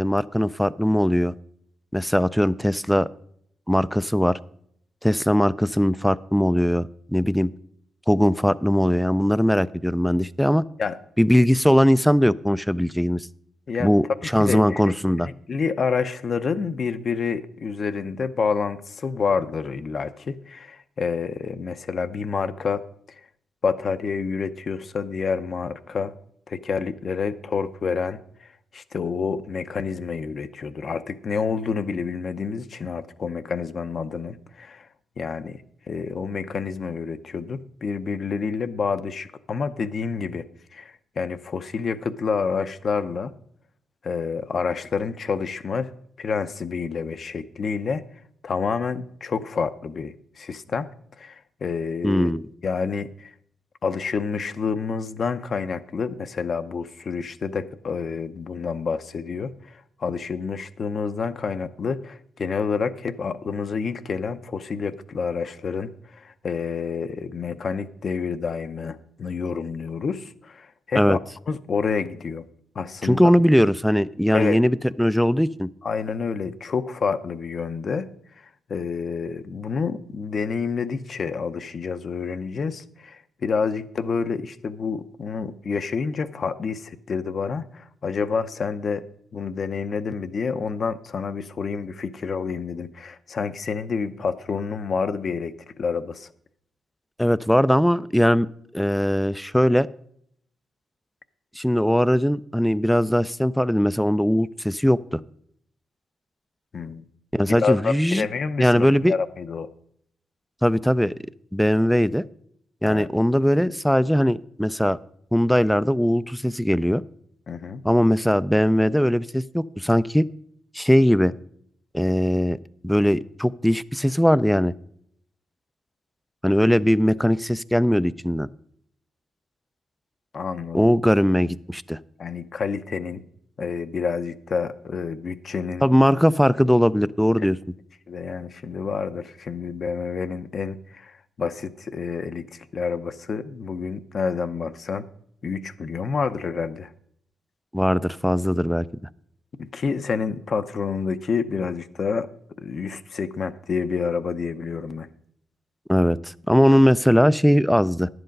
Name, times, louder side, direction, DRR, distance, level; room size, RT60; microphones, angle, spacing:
voice 1, 0.0-1.3 1.9-3.1 3.7-4.4 5.0-7.5 8.1-10.6 11.2-13.3 13.8-15.3 52.0-52.4 71.0-71.2 73.0-75.7 97.2-98.5 98.7-99.9 101.6-105.2 107.3-108.3 108.6-109.1 110.6-111.1 111.5-112.2 112.8-115.0 115.3-117.0 117.8-120.3 120.7-121.3 121.9-122.6 122.8-124.7 126.4-128.5 130.7-132.0 135.8-137.6 147.7-148.9 155.9-158.1, equal, ahead, 17 dB, 0.3 m, -20 dB
voice 2, 14.4-22.8 23.6-26.1 26.5-28.5 28.7-34.9 35.2-35.6 35.9-40.4 40.7-43.3 44.0-45.9 46.2-48.0 48.4-50.9 51.2-52.3 52.6-53.3 53.8-71.2 71.5-72.5 72.7-73.3 74.3-74.6 75.8-78.1 78.7-89.0 89.3-96.3 106.7-107.0 107.5-109.7 112.8-113.1 117.5-117.8 130.3-130.9 132.2-133.2 133.6-135.9 137.4-137.5 138.1-145.1 145.4-146.9 149.6-152.3 152.6-155.1, left 5 dB, 50° left, 13 dB, 0.6 m, -28 dB
11.0 x 7.9 x 5.2 m, 0.67 s
cardioid pair, 90°, 0 cm